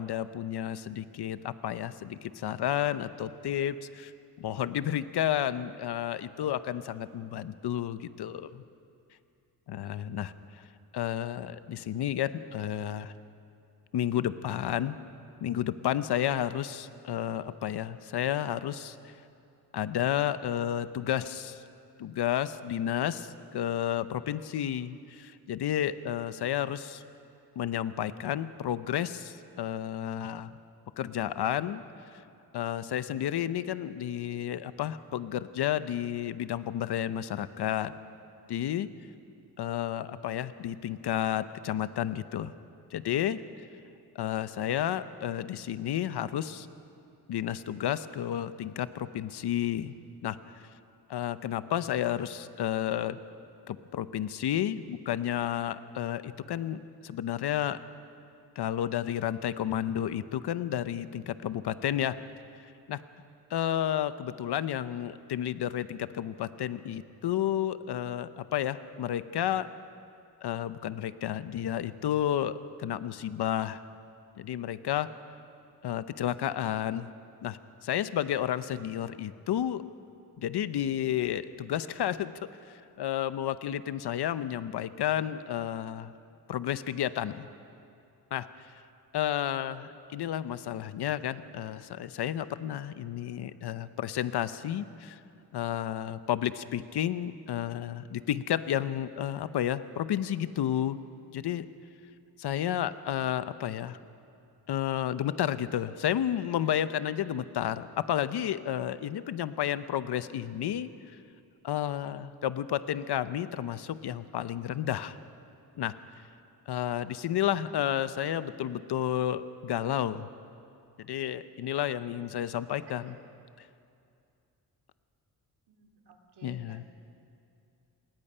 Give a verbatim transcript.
Anda punya sedikit apa ya, sedikit saran atau tips, mohon diberikan, eee, itu akan sangat membantu gitu. Eee, nah, eee, di sini kan, eee, minggu depan minggu depan saya harus, eee, apa ya, saya harus ada, eee, tugas tugas dinas ke provinsi. Jadi, eee, saya harus menyampaikan progres, eee, pekerjaan, eee, saya sendiri ini kan di apa, pekerja di bidang pemberdayaan masyarakat di, eee, apa ya, di tingkat kecamatan gitu. Jadi, eee, saya, eee, di sini harus dinas tugas ke tingkat provinsi. Nah, eee, kenapa saya harus, eee, ke provinsi? Bukannya, eee, itu kan sebenarnya kalau dari rantai komando itu kan dari tingkat kabupaten ya. Nah, eee, kebetulan yang tim leader di tingkat kabupaten itu, eee, apa ya, mereka, eee, bukan mereka, dia itu kena musibah. Jadi mereka, eee, kecelakaan. Nah, saya sebagai orang senior itu jadi ditugaskan untuk, eee, mewakili tim saya menyampaikan, eee, progres kegiatan. Nah, eee, inilah masalahnya kan, eee, saya saya nggak pernah ini, eee, presentasi, eee, public speaking, eee, di tingkat yang, eee, apa ya, provinsi gitu. Jadi saya, eee, apa ya, eee, gemetar gitu. Saya membayangkan aja gemetar, apalagi, eee, ini penyampaian progres ini, eee, kabupaten kami termasuk yang paling rendah. Nah, eee, di sinilah, eee, saya betul-betul galau. Jadi inilah yang ingin saya sampaikan. Oke. Iya.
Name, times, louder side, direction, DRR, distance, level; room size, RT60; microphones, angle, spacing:
voice 1, 0.0-4.1 4.4-8.6 9.7-10.6 10.9-13.1 13.9-15.0 15.4-19.1 19.7-21.6 22.0-27.0 27.6-30.5 31.0-31.8 32.5-37.9 38.5-38.9 39.6-42.5 42.9-43.4 44.2-46.7 47.3-49.9 50.2-50.4 51.1-53.2 53.7-57.8 58.6-62.2 62.9-63.0 63.5-69.7 70.4-73.8 74.4-75.1 75.8-77.1 77.4-79.8 80.4-82.3 82.6-86.1 86.5-87.5 88.3-88.5 89.1-95.2 95.5-101.0 101.3-101.7 102.4-104.0 104.7-110.9 111.6-115.2 115.8-115.9 116.7-120.3 121.1-123.2 126.4-126.8, left 11 dB, 75° left, 13 dB, 0.8 m, -31 dB
voice 2, 125.7-126.8, right 3 dB, 75° right, 2 dB, 2.9 m, -55 dB
26.5 x 20.0 x 5.6 m, 2.5 s
wide cardioid pair, 150°, 40 cm